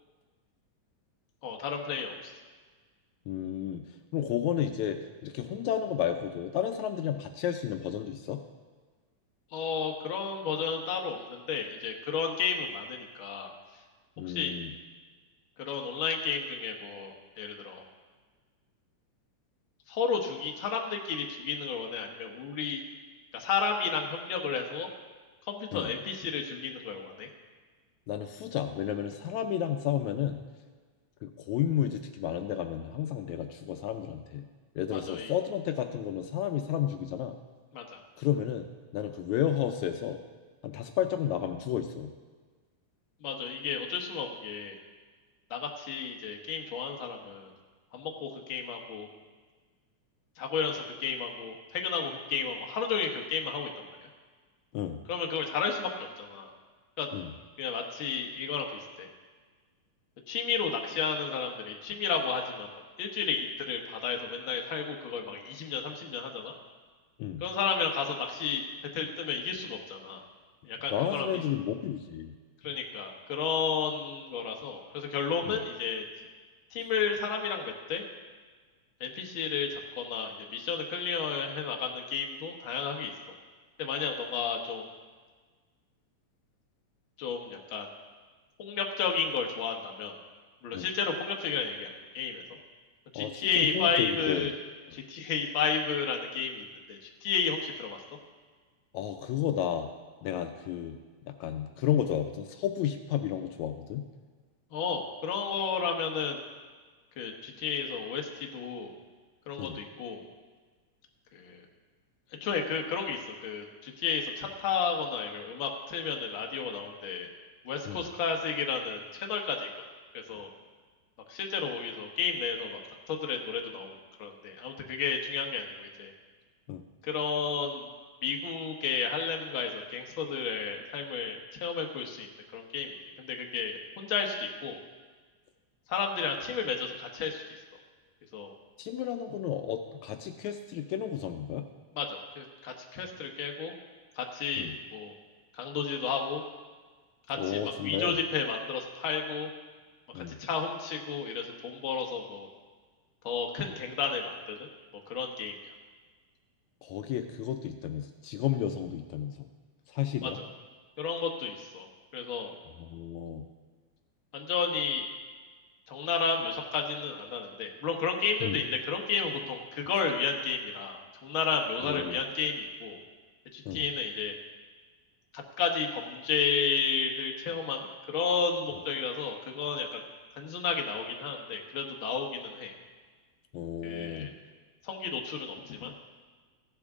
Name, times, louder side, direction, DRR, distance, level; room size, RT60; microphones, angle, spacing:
voice 1, 1.4-2.3 9.5-13.5 14.3-14.5 15.6-17.8 19.9-22.8 23.3-24.9 25.5-27.3 34.9-35.3 37.7-38.0 43.2-44.8 45.5-47.5 47.9-49.1 50.4-53.7 55.1-56.5 57.0-57.1 57.6-59.1 60.3-62.7 63.0-66.5 67.4-68.6 68.9-70.2 70.6-71.3 72.6-76.0 76.7-78.1 79.0-83.1 83.8-84.9 87.2-87.9 88.6-90.1 90.6-92.4 93.1-94.5 94.9-98.0 104.7-106.4 107.2-108.9 109.5-110.2 111.3-111.6 112.4-117.3 117.6-119.7 120.1-120.5 121.3-122.8 123.1-126.1 127.0-127.9 128.2-132.3 132.5-134.8 135.9-137.4 138.3-138.5 141.9-143.7 144.2-145.1 145.5-146.4 147.3-149.5 150.1-152.5 153.2-154.7 155.1-155.5 160.2-160.5 161.0-161.9 162.1-162.5 164.3-165.1 165.9-173.0 173.5-174.3 175.3-180.0 180.3-182.7 183.8-184.3 184.8-185.9, left 6 dB, 55° left, 2 dB, 1.6 m, -32 dB
voice 2, 3.3-3.8 4.1-8.4 14.2-14.7 25.7-25.9 28.1-30.4 31.2-34.5 34.8-37.4 38.2-38.7 38.9-40.2 40.6-42.1 54.7-55.0 57.1-57.3 67.2-67.4 70.9-72.3 75.5-75.6 90.7-90.9 93.2-94.5 98.9-99.9 100.2-101.0 101.4-104.0 109.6-109.8 117.9-118.0 126.7-126.8 138.8-141.7 144.6-144.7 147.4-148.2 150.1-150.4 156.8-159.5 159.9-160.4 162.8-163.4 168.4-168.6 171.8-172.2 173.7-173.8 183.5-184.3 185.7-185.9, left 10 dB, 80° left, 6 dB, 1.9 m, -32 dB
15.5 x 12.0 x 3.6 m, 1.4 s
omnidirectional pair, 3.4 m